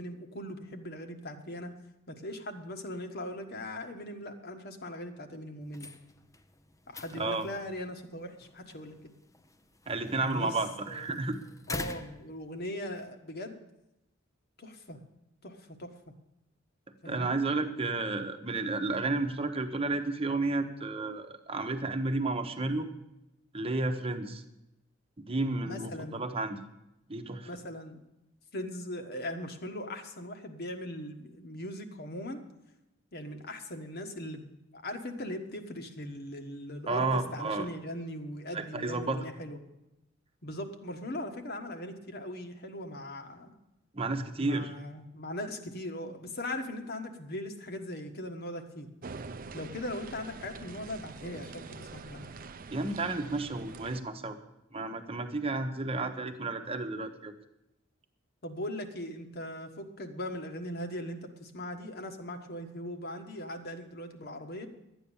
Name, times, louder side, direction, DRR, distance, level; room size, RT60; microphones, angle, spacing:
voice 1, 0.0-1.7 2.1-5.9 6.9-9.1 10.2-10.5 10.9-11.1 11.7-13.6 14.6-15.0 15.4-15.9 17.0-17.3 25.6-26.2 27.4-28.0 28.5-32.4 33.1-39.6 40.4-43.5 44.4-48.9 49.5-52.3 58.4-64.7, left 1 dB, 50° left, 5 dB, 1.4 m, -40 dB
sound 1, 5.6-13.1, left 2 dB, 15° left, 0.7 m, -46 dB
voice 2, 7.2-7.5 9.9-11.4 17.0-22.9 23.5-24.4 25.2-26.6 27.1-27.5 36.9-37.7 38.5-39.2 43.9-44.7 52.7-54.4 54.7-57.3, right 3 dB, 30° right, 6 dB, 1.1 m, -32 dB
sound 2, 49.0-54.0, right 4 dB, 45° right, 0.6 m, -45 dB
12.5 x 9.3 x 7.1 m, 0.89 s
head